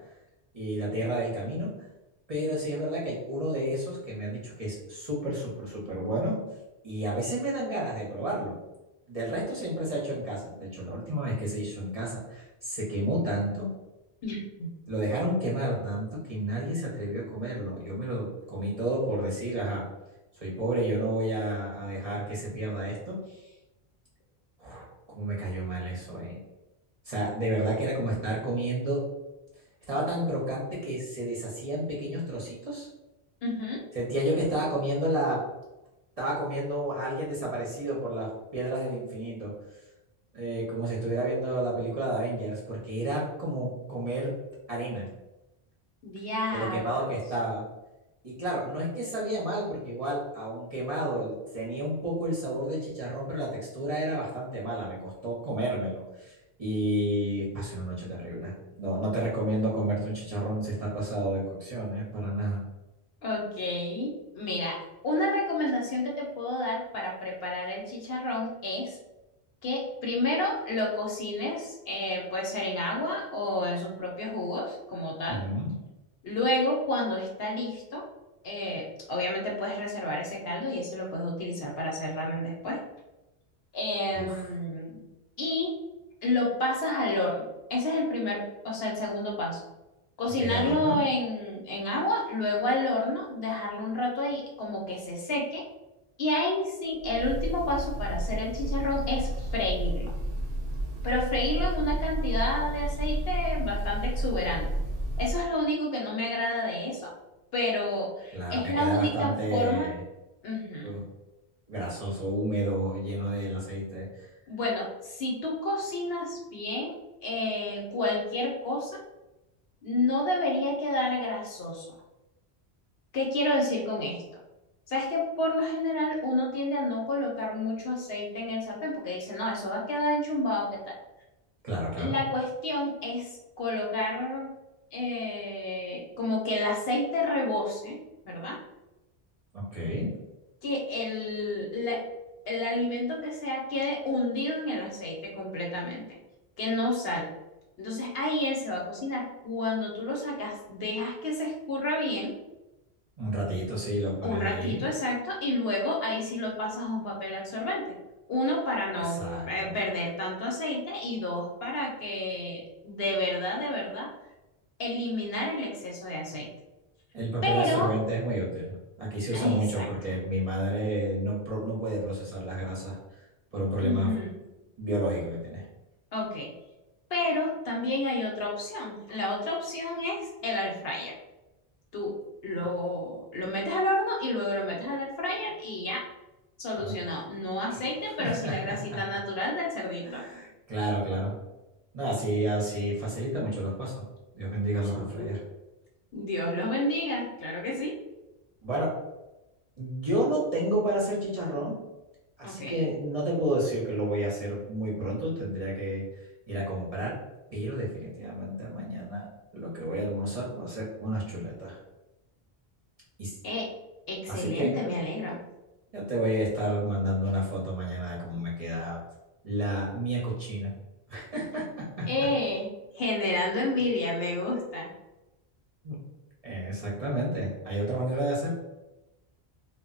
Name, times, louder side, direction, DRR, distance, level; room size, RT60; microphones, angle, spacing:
voice 1, 0.5-1.7 2.3-6.4 6.8-8.5 9.1-13.7 14.9-19.8 20.4-23.4 24.6-24.9 25.1-26.4 27.1-29.0 29.9-32.9 34.0-35.4 36.2-39.5 40.3-44.3 44.7-45.1 46.5-47.6 48.2-56.3 56.6-58.5 58.8-62.6 75.3-75.7 84.1-84.4 90.4-91.0 108.3-110.0 110.8-111.1 111.7-114.3 131.6-132.2 139.5-140.1 153.2-154.8 158.9-159.7 167.1-173.0 173.5-174.1 174.8-175.6 186.7-186.9 187.4-187.6 188.2-189.0 190.0-191.3 191.9-194.0 194.3-195.4 198.6-198.9 199.8-201.8 202.4-206.0 206.5-207.2 207.5-209.3 209.5-211.8 213.2-213.3 214.3-214.7 215.9-219.0 219.4-220.7 221.1-222.1 225.8-226.0 226.4-228.5, right 1 dB, 40° right, -6 dB, 0.6 m, -31 dB
voice 2, 14.2-14.7 33.4-33.8 46.0-47.1 63.2-69.0 69.6-75.4 76.2-78.0 78.4-82.8 83.7-85.0 85.4-85.7 86.2-87.4 87.7-89.6 90.2-95.6 96.2-100.1 101.0-104.7 105.2-107.1 107.5-109.9 110.4-110.9 114.5-116.9 117.2-119.0 119.8-121.9 123.1-124.2 124.9-130.8 132.0-134.5 134.9-138.0 138.3-138.6 140.6-142.0 142.5-146.0 146.6-147.3 147.8-152.3 154.2-157.9 158.3-164.1 164.8-166.5 167.4-167.9 169.3-169.9 173.8-174.3 176.1-176.5 177.1-181.1 181.9-182.1 182.4-186.0 186.6-190.2 195.0-195.3 196.1-197.9 202.4-202.8 213.4-213.7 214.1-215.4 222.1-222.7 222.9-224.9, left 1 dB, 65° left, -1 dB, 0.9 m, -30 dB
Breathing / Bird, 97.0-105.5, right 1 dB, 80° right, 0.9 m, -31 dB
2.1 x 2.0 x 3.7 m, 0.99 s
omnidirectional pair, 1.1 m